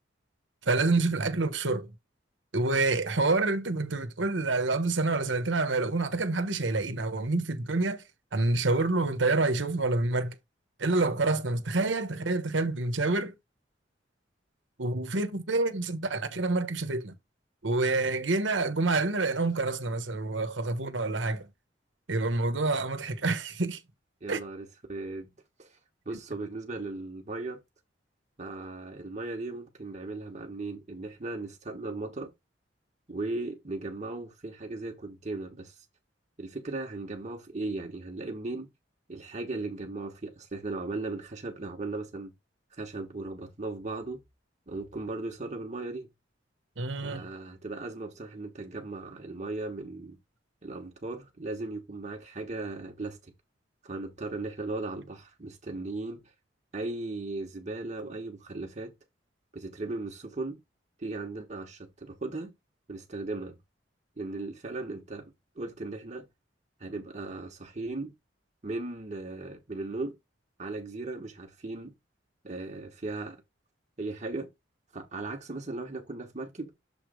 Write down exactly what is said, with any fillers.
فلازم نشوف الاكل والشرب. وحوار انت كنت بتقول يقعدوا سنه ولا سنتين على ما يلاقونا، اعتقد محدش هيلاقينا. هو مين في الدنيا هنشاور له من طياره هيشوفنا ولا من مركب؟ الا لو قرصنا. بس تخيل تخيل تخيل بنشاور وفين وفين صدقنا اخيرا مركب شافتنا، وجينا جمعة علينا لقيناهم كرسنا مثلا وخطفونا ولا حاجه. يبقى الموضوع مضحك أوي. يا نهار اسود. بص، هو بالنسبة للمية، فالمية دي ممكن نعملها بقى منين؟ إن إحنا نستنى المطر ونجمعه في حاجة زي كونتينر. بس الفكرة هنجمعه في إيه؟ يعني هنلاقي منين الحاجة اللي نجمعه فيها؟ أصل إحنا لو عملنا من خشب، لو عملنا مثلا خشب وربطناه في بعضه، ممكن برضه يسرب المية دي. امم فهتبقى أزمة بصراحة إن أنت تجمع المية من الأمطار. لازم يكون معاك حاجة بلاستيك، فهنضطر إن إحنا نقعد على البحر مستنيين أي زبالة وأي مخلفات بتترمي من السفن تيجي عندنا على الشط، ناخدها ونستخدمها. لأن فعلا أنت قلت إن إحنا هنبقى صاحيين من آه، من النوم على جزيرة مش عارفين آه، فيها أي حاجة. فعلى عكس مثلا لو إحنا كنا في مركب،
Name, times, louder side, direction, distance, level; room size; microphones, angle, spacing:
voice 1, 0.7-1.9 2.5-8.0 8.3-10.3 10.8-13.3 14.8-17.1 17.6-21.5 22.1-23.8 24.3-24.4 46.8-47.2, right 3 dB, 85° right, 1.1 m, -27 dB
voice 2, 24.2-25.3 25.6-25.8 26.0-27.6 28.4-32.3 33.1-35.8 36.4-38.7 39.1-42.3 42.7-44.2 44.7-46.1 47.0-50.2 50.6-53.3 53.8-56.3 56.7-58.9 59.5-60.6 61.0-62.5 62.9-63.6 64.2-66.3 66.8-68.1 68.6-70.2 70.6-71.9 72.4-73.4 74.0-74.5 74.9-76.7, right 2 dB, 40° right, 1.2 m, -37 dB
7.1 x 3.1 x 4.9 m
head